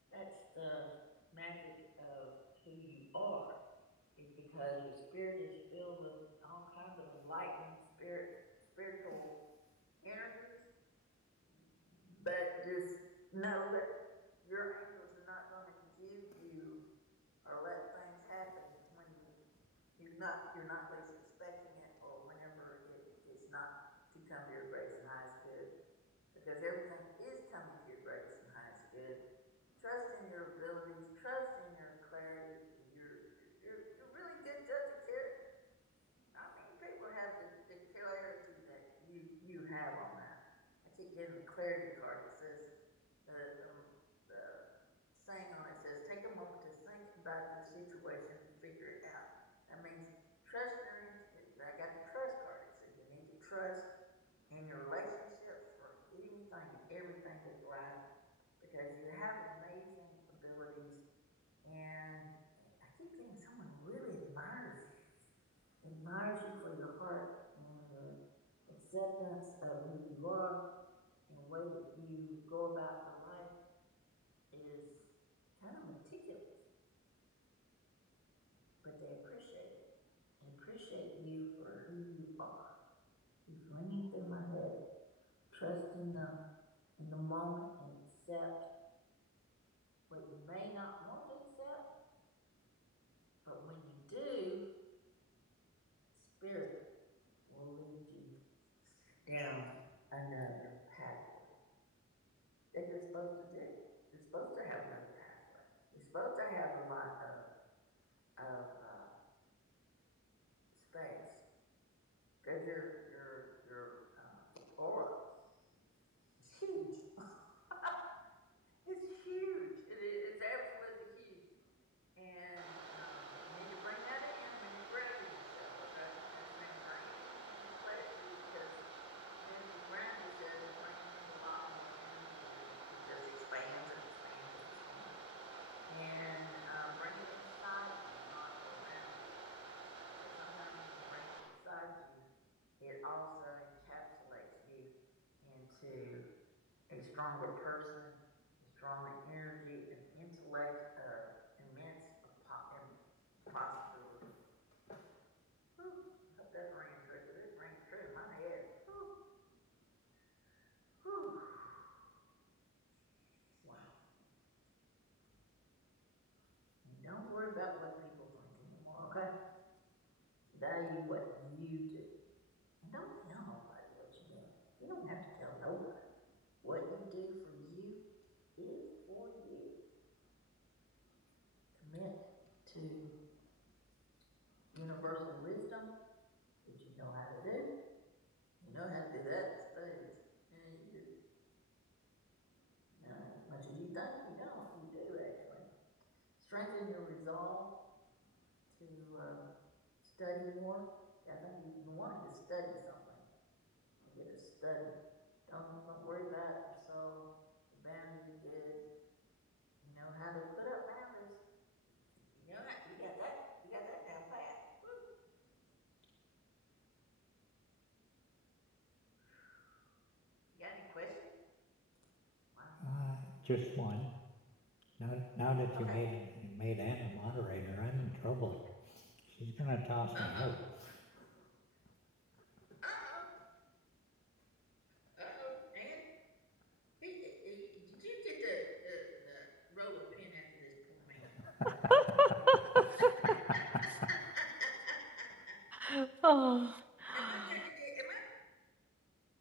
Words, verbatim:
That's the magic of who you are, is because your spirit is filled with all kinds of enlightened spirit, spiritual energies. But just know that your angels are not going to confuse you or let things happen when you, you're not you're not least expecting it, or whenever it is not to come to your greatest and highest good. Because everything is coming to your greatest and highest good. Trust in your abilities, trust in your clarity. You're you're, you're really good judge of character. I mean, people have the, the clarity that you you have on that. I keep getting the clarity card. It says the um, the saying on it says, take a moment to think about the situation and figure it out. That means trust your. I got the trust card. It says you need to trust in your relationships for anything and everything to thrive, because you have amazing abilities, and I keep thinking someone really admires you, admires you for your heart and your acceptance of who you are, and the way that you go about your life is kind of meticulous, but they appreciate it. They appreciate you for who you are. Keeps ringing through my head. Trust in the, in the moment and accept what you may not want to accept, but when you do, Spirit will lead you down another pathway that you're supposed to do. You're supposed to have another pathway. You're supposed to have a lot of, of uh, space, because your your your uh, aura is huge. It's huge. It is, it's absolutely huge, and um, you need to bring that in when you're ready to yourself. Okay, that's when I let it be, because then the ground is there to bring in the bottom, and it just expands and expands and expands, and uh, bring it inside you, not around you. Sometimes when you bring it inside you, it also encapsulates you into a stronger person, a stronger energy, an intellect of immense possibility. Whew, I hope that's ringing true, because it's ringing true in my head. Whew. Whew. Wow. And don't worry about what people think anymore, okay? Value what you do. And don't tell nobody what you do. You don't have to tell nobody. What you do for you is for you. Commit to universal wisdom, which you know how to do. You know how to do that in spades. And you do. Now, as much as you think you don't, you do actually. Strengthen your resolve to uh, study more. I think you've been wanting to study something. You get to study. Don't, don't worry about it. So the boundaries are good. You know how to put up boundaries. You know that. You got that. You got that down pat. Woo. You got any questions? Wow. Uh, just one. Now, now that you okay. made made Anna moderator, I'm in trouble. She's gonna toss me out. Oh.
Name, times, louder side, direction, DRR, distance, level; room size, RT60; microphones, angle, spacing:
voice 1, 0.5-0.9 1.3-2.3 2.6-3.5 4.2-8.2 8.8-9.3 10.0-10.6 11.5-12.9 13.3-13.9 14.4-16.8 17.4-19.3 20.0-21.0 21.4-23.7 24.1-25.7 26.3-29.2 29.8-35.3 36.3-40.4 41.0-42.6 43.2-43.9 44.3-44.6 45.3-49.2 49.7-50.0 50.5-53.8 54.5-58.0 58.6-60.9 61.6-65.0 65.8-67.2 67.5-68.2 68.7-70.6 71.3-73.5 74.5-74.8 75.6-76.4 78.8-79.8 80.4-82.7 83.5-84.7 85.5-86.4 87.0-88.0 88.3-88.5 90.1-91.8 93.4-94.7 96.4-96.7 97.5-98.3 99.0-99.7 100.1-101.6 102.7-103.7 104.1-105.7 105.9-107.5 108.4-109.1 110.9-111.2 112.4-115.1 116.4-118.0 118.8-121.4 122.2-128.7 129.4-135.1 135.9-139.1 140.2-142.2 142.8-144.9 145.4-146.2 146.9-148.1 148.8-151.3 151.6-151.9 152.4-152.9 153.5-154.2 155.8-156.0 156.3-159.1 161.0-162.1 163.6-164.0 166.8-169.3 170.5-172.1 172.8-176.0 176.6-177.9 178.6-179.7 181.8-182.1 182.7-183.1 184.7-185.9 186.6-187.7 188.6-189.5 189.7-190.1 190.5-191.1 193.0-195.6 196.4-197.7 198.8-199.5 200.2-200.8 201.2-203.2 204.0-204.9 205.5-207.3 207.7-208.8 209.8-211.3 212.3-213.3 213.6-214.5 214.8-215.0 219.3-219.8 220.5-221.3 222.5-222.8 225.7-226.0 230.1-230.6 232.8-233.2 235.2-236.0 237.0-241.3 243.5-243.6 244.1-245.6 247.1-248.2, equal, 70° left, 1 dB, 7.7 m, -47 dB
sound 1, 122.6-141.4, right 3 dB, 25° right, 6.4 m, -51 dB
voice 2, 222.8-224.1 225.0-226.1 226.4-228.6 228.8-230.5 230.8-231.4 232.7-232.8 241.2-242.6, left 1 dB, 35° left, 2 dB, 2.2 m, -40 dB
voice 3, 241.9-243.1 245.8-247.3, right 1 dB, 10° right, 6 dB, 0.9 m, -29 dB
24.0 x 17.5 x 8.5 m, 1.1 s
head